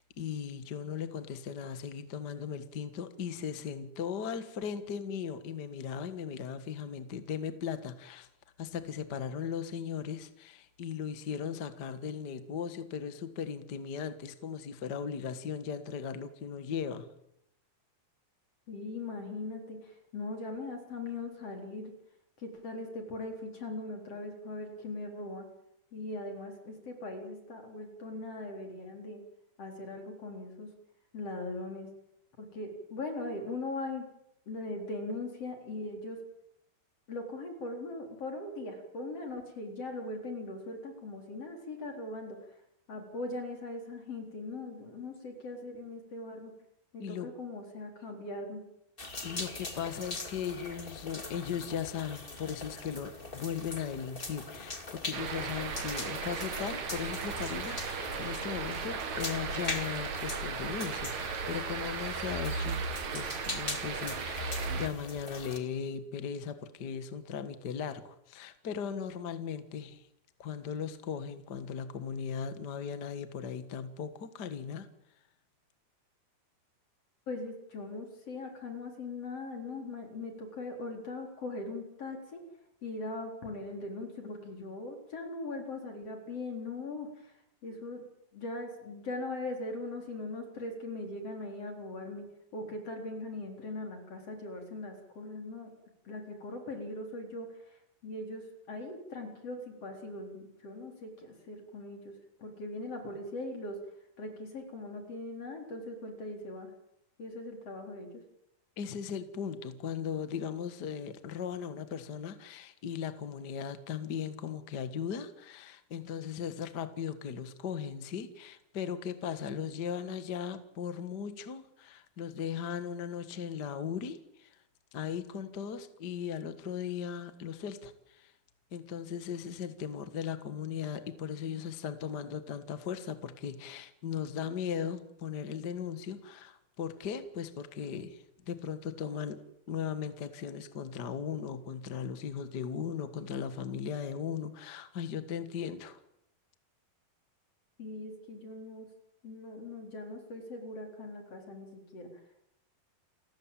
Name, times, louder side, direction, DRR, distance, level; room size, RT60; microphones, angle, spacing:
voice 1, 0.0-8.3 8.6-17.1 47.0-47.3 49.2-62.8 63.1-70.1 70.4-74.9 108.8-124.5 124.9-128.3 128.7-139.4 139.7-146.0, left 7 dB, 65° left, 10 dB, 1.0 m, -38 dB
voice 2, 18.7-21.9 22.4-25.5 25.9-29.2 29.6-30.7 31.1-31.9 32.4-34.1 34.5-36.2 37.1-42.4 42.9-46.5 46.9-48.6 77.3-82.4 82.8-87.3 87.6-88.0 88.3-92.2 92.5-95.7 96.0-102.1 102.4-103.8 104.2-106.7 107.2-108.1 147.8-148.9 149.2-152.1, left 2 dB, 35° left, 3 dB, 4.8 m, -40 dB
sound 1, 49.0-65.6, left 2 dB, 20° left, 1.5 m, -42 dB
sound 2, 55.1-64.9, right 5 dB, 50° right, 3.0 m, -36 dB
29.5 x 14.5 x 9.0 m, 0.79 s
omnidirectional pair, 4.7 m